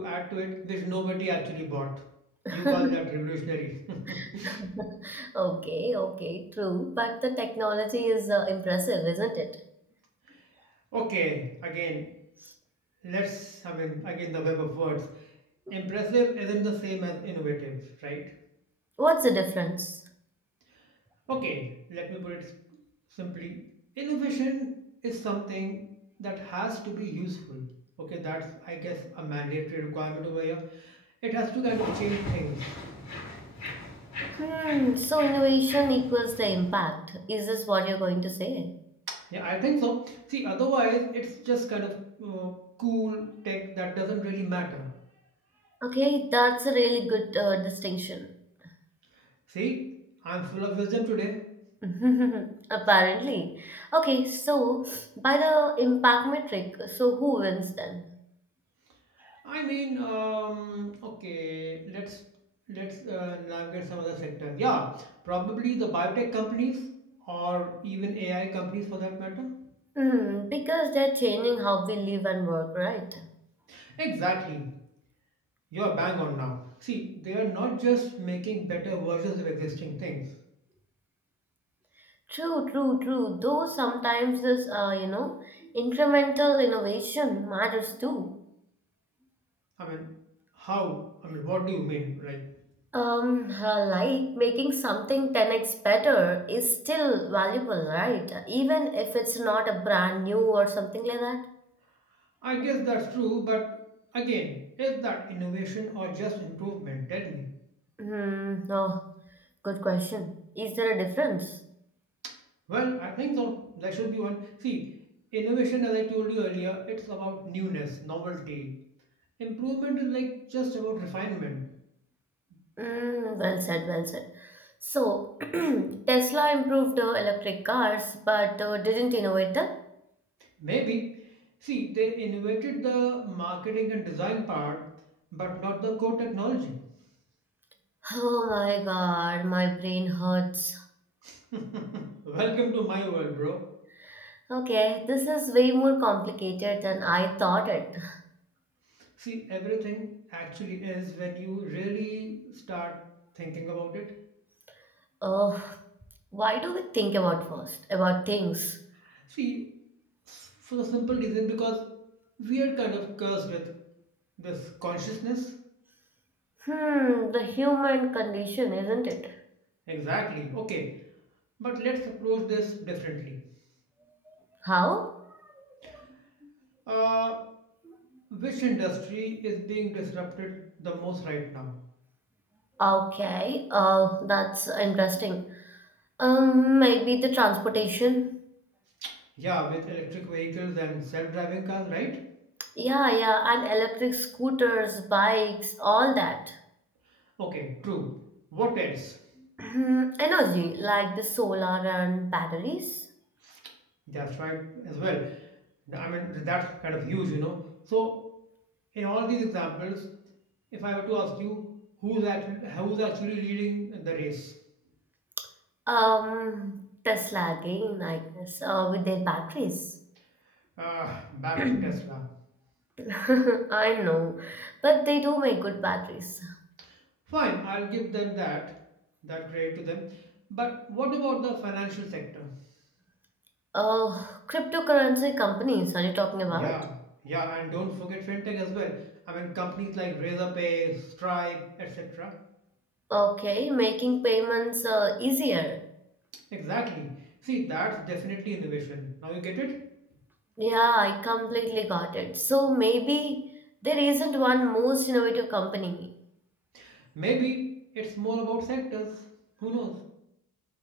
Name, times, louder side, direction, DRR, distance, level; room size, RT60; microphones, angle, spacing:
voice 1, 0.0-2.0 2.5-4.6 10.9-12.1 13.0-15.3 15.7-18.2 21.3-22.5 23.1-23.6 24.0-24.7 25.0-25.8 26.2-27.6 28.0-32.8 39.1-41.9 42.2-42.5 42.8-44.9 49.5-49.8 50.2-51.4 59.4-62.2 62.7-66.9 67.2-69.5 73.7-74.6 75.7-80.3 89.8-90.1 90.6-92.4 102.4-103.7 104.1-107.5 112.7-114.9 115.3-118.7 119.4-121.6 130.6-131.0 131.6-134.8 135.3-136.7 141.2-143.6 149.2-152.9 153.3-154.1 159.0-159.6 160.3-161.8 162.4-163.7 164.4-165.5 169.9-170.9 171.6-173.3 175.8-176.0 176.9-177.4 178.3-181.7 189.0-189.1 189.4-192.2 197.4-198.1 198.5-199.2 203.4-203.6 204.1-205.5 205.9-207.6 207.9-208.2 208.9-210.0 210.7-211.6 212.0-214.5 220.8-222.2 226.8-227.0 227.3-228.7 229.2-232.5 236.5-236.9 237.2-242.3 246.5-247.1 247.4-249.8 256.7-257.6 257.9-259.2 259.6-260.0, right 3 dB, 75° right, 0 dB, 1.0 m, -31 dB
voice 2, 2.4-3.0 4.1-9.5 12.4-12.5 15.7-15.8 19.0-20.0 34.3-38.8 45.8-48.3 51.8-58.1 70.0-73.3 82.3-88.4 92.9-101.5 108.0-109.1 109.6-111.6 122.8-129.8 138.0-140.8 144.0-148.2 155.2-155.8 156.3-158.8 166.6-169.3 174.6-175.1 175.9-176.1 182.8-185.8 186.2-188.4 192.8-196.6 199.4-203.1 215.4-215.5 215.9-219.9 221.6-222.0 223.0-226.6 233.7-236.8 243.1-245.9 250.6-253.5 253.8-256.1, right 1 dB, 5° right, 6 dB, 0.5 m, -26 dB
sound 1, 31.6-36.7, left 1 dB, 45° left, 1.4 m, -38 dB
4.7 x 2.8 x 3.9 m, 0.77 s
cardioid pair, 85°, 37 cm